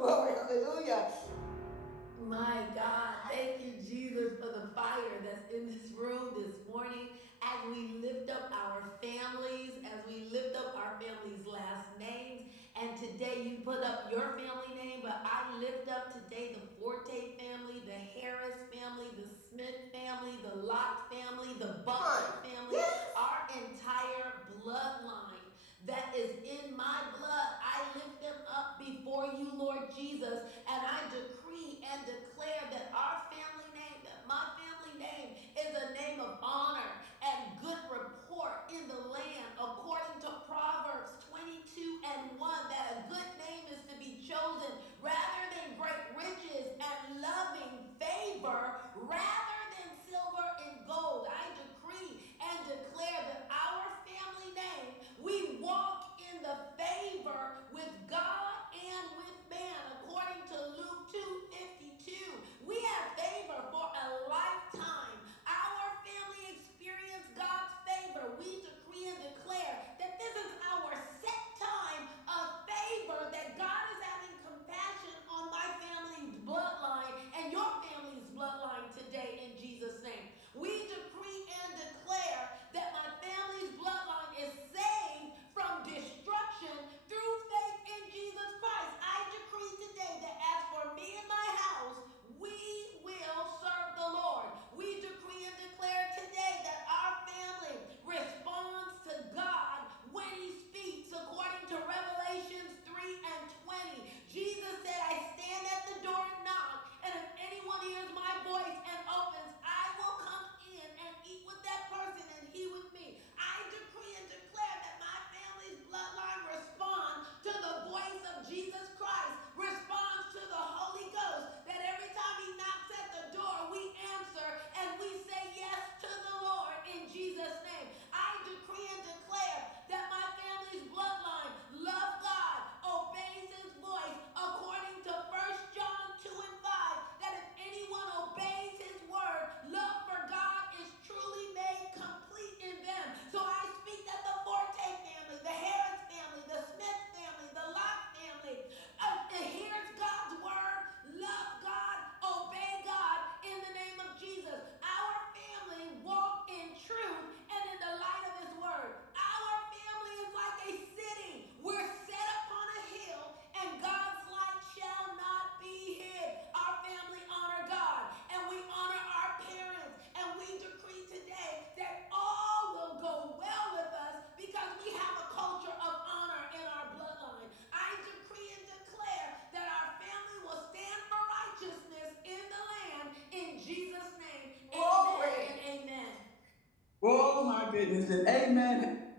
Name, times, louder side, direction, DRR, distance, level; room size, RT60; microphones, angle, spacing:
voice 1, 0.0-1.3 3.2-3.3 22.0-22.3 22.7-23.1 184.7-185.6, equal, 5° left, -2 dB, 0.6 m, -32 dB
voice 2, 1.2-186.3, right 2 dB, 40° right, 1 dB, 0.5 m, -41 dB
voice 3, 187.0-188.9, left 2 dB, 60° left, 1 dB, 0.6 m, -29 dB
3.1 x 2.3 x 3.7 m, 0.99 s
wide cardioid pair, 130°, 18 cm